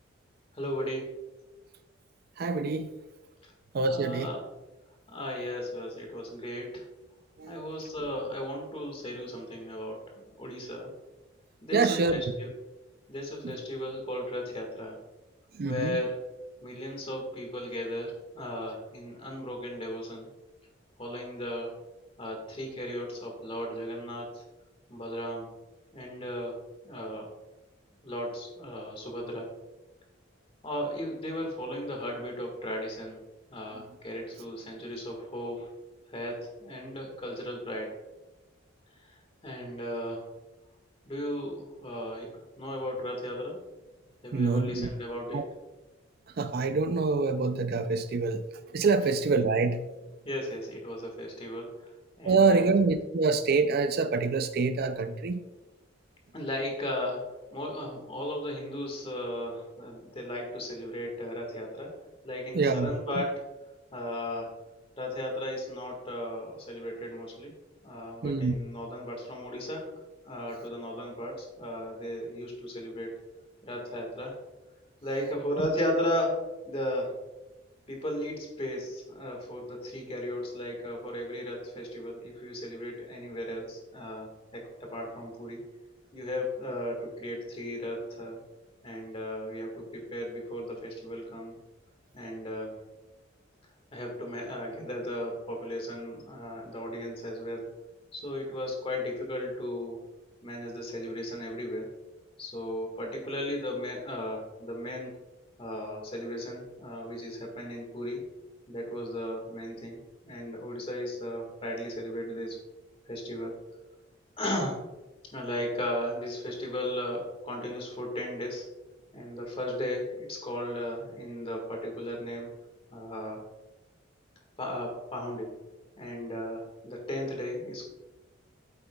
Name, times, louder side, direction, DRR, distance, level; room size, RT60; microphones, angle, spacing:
voice 1, 0.5-1.1 3.8-4.5 5.1-6.8 7.4-10.0 10.4-10.9 11.6-12.5 13.1-15.0 15.6-16.2 16.6-20.3 21.0-21.7 22.2-24.4 24.9-25.5 25.9-26.5 26.8-27.3 28.0-29.5 30.6-33.2 33.5-35.7 36.1-38.0 39.0-40.3 41.0-42.3 42.6-43.6 44.2-45.4 50.2-51.9 52.2-52.7 56.3-57.2 57.5-62.0 62.2-63.4 63.9-64.5 65.0-67.5 67.8-70.0 70.2-73.1 73.6-74.3 75.0-77.2 77.9-85.6 86.1-88.4 88.8-91.5 92.1-92.8 93.9-97.7 98.1-100.0 100.4-101.9 102.4-105.1 105.6-108.3 108.7-110.0 110.2-112.6 113.1-113.6 114.4-114.9 115.3-118.6 119.1-122.5 122.9-123.4 124.6-125.6 126.0-127.8, left 1 dB, 30° left, 1 dB, 1.7 m, -35 dB
voice 2, 2.4-2.9 3.7-4.3 7.4-7.6 11.7-12.2 13.4-13.6 15.5-16.0 44.3-44.9 45.3-45.5 46.4-48.4 48.7-49.8 52.2-55.4 62.5-63.1 68.2-68.6, right 4 dB, 50° right, 10 dB, 0.4 m, -26 dB
8.7 x 7.8 x 2.3 m, 1.1 s
head